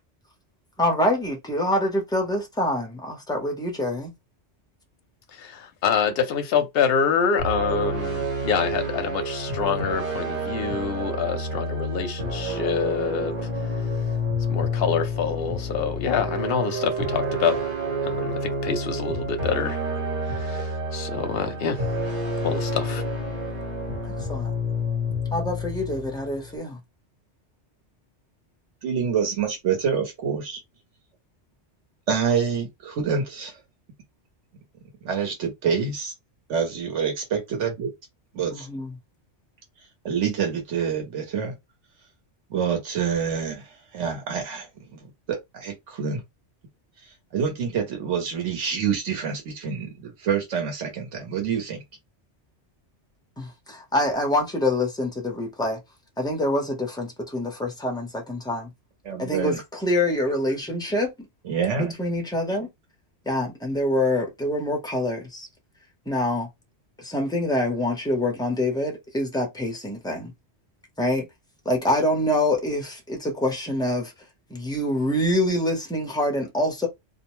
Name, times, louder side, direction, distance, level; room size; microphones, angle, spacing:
voice 1, 0.8-4.1 24.3-24.5 25.3-26.8 38.5-38.9 53.4-55.8 56.2-58.7 59.2-61.1 61.8-62.7 63.3-65.5 66.1-66.5 67.0-70.3 71.0-71.3 71.6-74.1 74.5-76.9, left 1 dB, 5° left, 0.6 m, -25 dB
voice 2, 5.3-13.4 14.5-17.6 18.0-19.8 20.3-21.8 22.4-23.0, left 6 dB, 65° left, 0.8 m, -26 dB
sound 1, 7.4-26.6, equal, 50° right, 1.1 m, -29 dB
voice 3, 28.8-30.6 32.1-33.5 35.0-36.1 36.5-37.9 38.3-38.7 40.0-41.5 42.5-46.2 47.3-51.8 59.0-59.6 61.4-61.9, right 6 dB, 90° right, 1.2 m, -27 dB
2.5 x 2.1 x 3.0 m
omnidirectional pair, 1.2 m